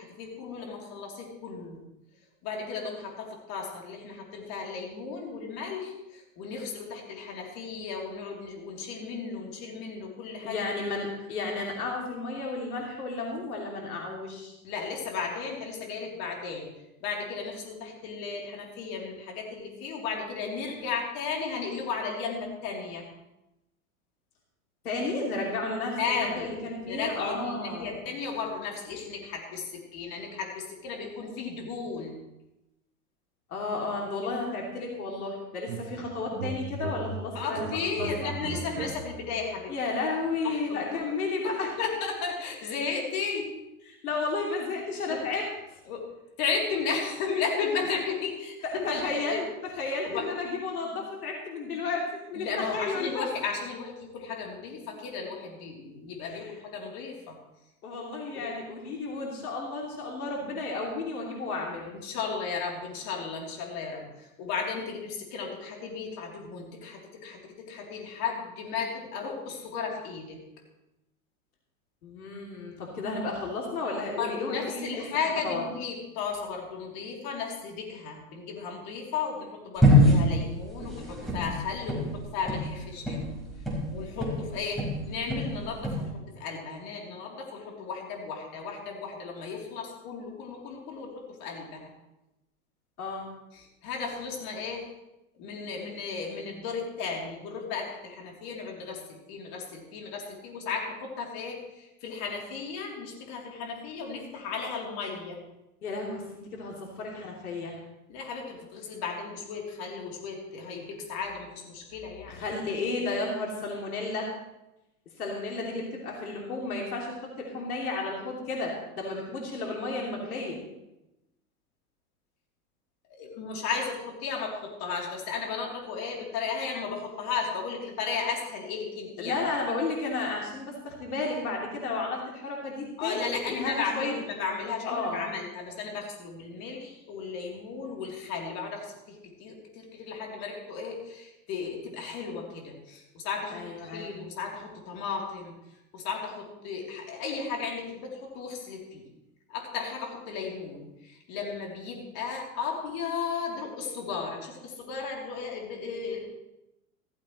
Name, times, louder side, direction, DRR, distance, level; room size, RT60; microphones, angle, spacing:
voice 1, 0.0-1.8 2.4-10.7 14.6-16.7 17.0-23.1 26.0-26.5 26.8-32.1 37.4-39.7 40.4-41.1 41.4-43.5 44.9-45.2 45.9-46.0 46.4-48.6 48.9-49.4 50.0-50.3 52.3-57.4 58.3-58.4 62.0-70.4 74.2-83.3 83.9-91.9 93.5-94.9 95.4-105.4 108.1-112.4 123.1-129.4 133.0-145.5 145.9-149.1 149.5-156.2, left 5 dB, 55° left, 0 dB, 3.5 m, -35 dB
voice 2, 10.4-14.5 24.8-28.0 33.5-38.3 39.7-41.7 43.8-45.8 48.6-53.2 56.2-56.5 57.8-61.9 72.0-75.0 75.4-75.6 93.0-93.3 105.8-107.8 112.3-114.3 115.2-120.6 129.2-134.1 134.9-135.3 143.5-144.2, left 3 dB, 85° left, -1 dB, 2.9 m, -33 dB
sound 1, 35.7-36.0 36.3-39.4, right 3 dB, 75° right, 2.0 m, -37 dB
sound 2, 79.8-84.5 84.8-86.1, left 1 dB, ahead, 5.3 m, -24 dB
15.5 x 14.5 x 3.2 m, 0.93 s
hypercardioid pair, 100°, 43 cm